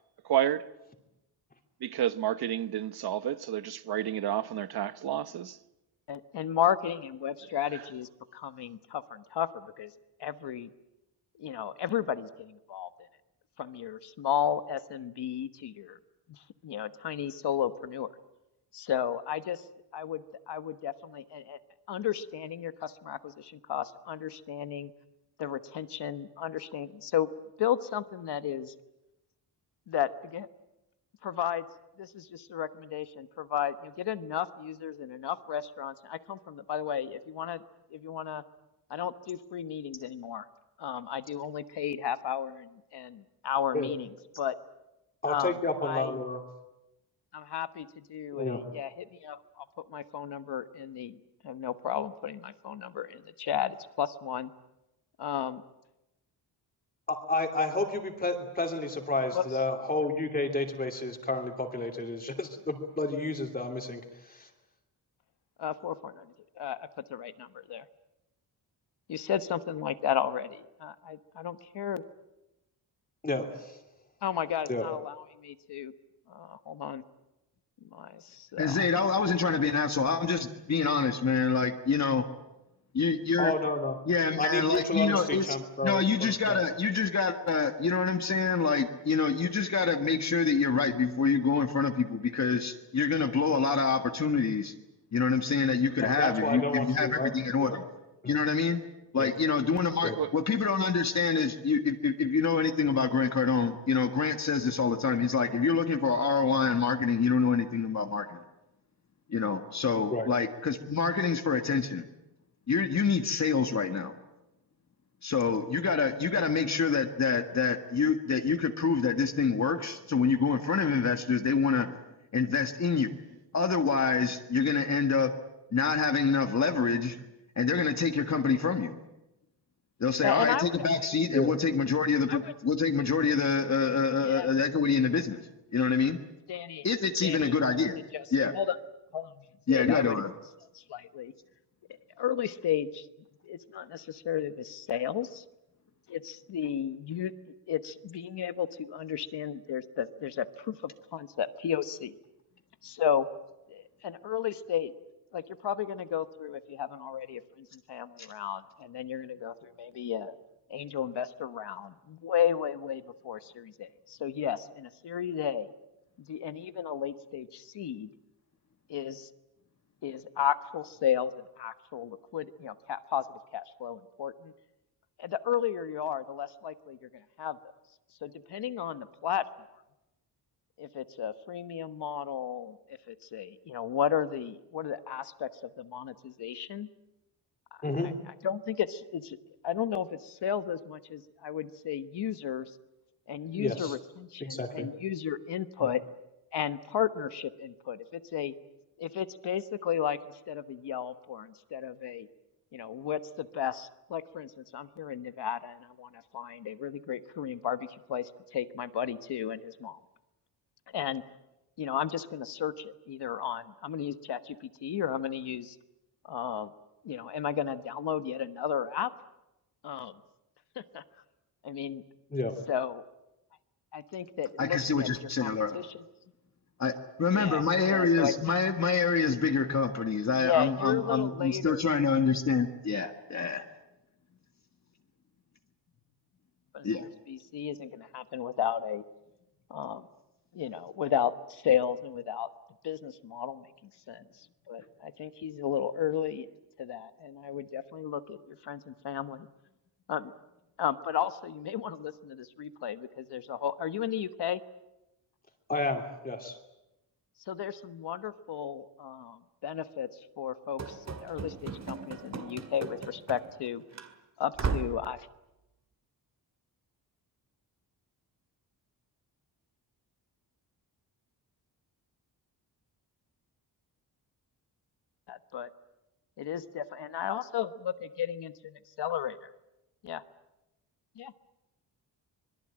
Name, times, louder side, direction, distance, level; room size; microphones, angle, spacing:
voice 1, 0.2-0.6 1.8-5.6 100.2-100.3, right 11 dB, 60° right, 0.9 m, -30 dB
voice 2, 6.1-9.9 10.2-10.7 11.4-12.9 13.6-16.0 16.3-18.1 18.7-19.6 19.9-21.6 21.9-24.9 25.4-27.3 27.6-28.7 29.9-30.5 31.2-31.6 32.0-37.6 37.9-38.4 38.9-40.4 40.8-44.5 45.3-45.5 45.8-46.2 47.3-51.2 51.4-54.5 55.2-55.6 59.3-59.6 65.6-67.8 69.1-72.0 74.2-75.9 76.3-77.0 77.9-78.9 130.2-131.2 132.3-132.5 134.2-134.5 136.5-136.9 137.2-138.8 139.1-140.2 140.7-141.3 142.2-143.1 143.4-145.4 146.1-147.3 147.7-152.1 152.8-153.3 153.7-154.9 155.3-160.3 160.7-165.7 166.2-168.1 168.9-169.3 170.0-174.5 175.2-177.6 178.2-179.5 180.8-185.5 185.8-186.9 188.4-189.4 189.6-192.7 193.3-196.0 196.5-198.5 199.0-200.2 200.5-202.3 202.7-210.0 210.9-211.2 211.8-215.8 216.3-216.7 217.0-219.1 219.8-220.2 220.9-221.0 221.6-222.0 222.7-223.0 223.9-226.0 227.3-228.4 230.4-231.8 236.7-236.9 237.3-239.0 239.7-240.1 240.5-242.5 242.8-244.2 244.7-246.5 246.8-249.5 250.1-250.3 250.8-254.6 257.5-260.1 260.4-263.8 264.4-265.3 275.3-275.7 276.4-277.9 278.2-278.5 279.0-279.3 280.0-280.2 281.2-281.3, left 9 dB, 70° left, 1.3 m, -33 dB
voice 3, 45.2-46.4 48.4-48.6 57.1-64.0 64.3-64.5 73.2-73.8 74.7-74.9 83.4-84.0 84.4-86.6 96.0-97.3 97.6-97.8 98.2-98.4 99.2-99.3 100.0-100.2 110.1-110.3 131.3-131.5 187.8-188.1 193.5-194.0 194.4-194.9 195.8-195.9 222.3-222.5 255.7-256.6, left 2 dB, 20° left, 2.9 m, -31 dB
voice 4, 78.6-82.2 82.9-83.5 84.1-85.6 85.8-94.7 95.1-97.8 98.2-98.8 99.1-108.4 109.3-112.1 112.7-114.1 115.2-122.0 122.3-123.1 123.5-125.3 125.7-127.2 127.6-129.0 130.0-135.4 135.7-136.2 136.8-138.0 138.3-138.5 139.7-140.3 224.6-225.8 226.8-233.6 236.8-237.0, left 5 dB, 40° left, 1.6 m, -27 dB
Run / Slam, 260.8-263.7 263.9-264.1 264.6-265.1, right 5 dB, 40° right, 2.1 m, -36 dB
25.5 x 22.0 x 8.9 m
wide cardioid pair, 150°, 42 cm